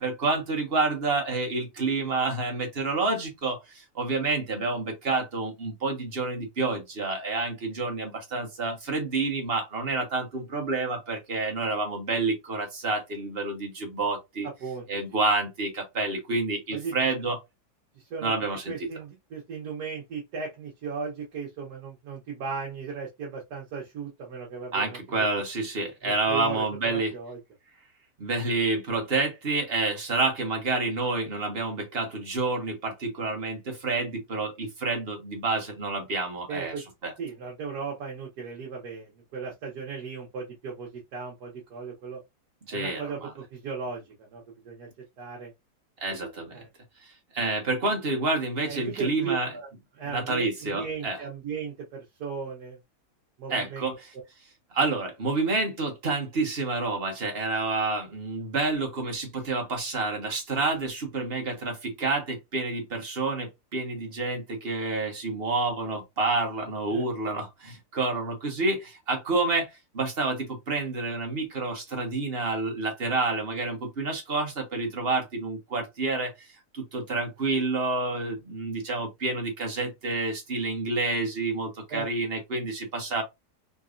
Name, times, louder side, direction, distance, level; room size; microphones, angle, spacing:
voice 1, 0.0-14.5 14.9-17.4 18.2-18.9 24.7-27.1 28.2-36.7 37.0-37.1 42.7-43.3 46.0-46.6 47.3-49.5 50.0-51.2 53.5-54.1 54.7-76.5 76.7-83.2, right 3 dB, 40° right, 1.5 m, -29 dB
voice 2, 14.4-14.9 16.7-16.9 18.0-18.3 18.7-25.2 26.0-27.4 36.5-36.8 37.2-42.2 42.7-44.9 45.2-45.5 46.5-46.7 48.7-49.7 50.0-52.8 53.4-54.0 66.9-67.1 81.9-82.1, right 5 dB, 75° right, 1.5 m, -36 dB
4.0 x 3.1 x 2.5 m
omnidirectional pair, 1.7 m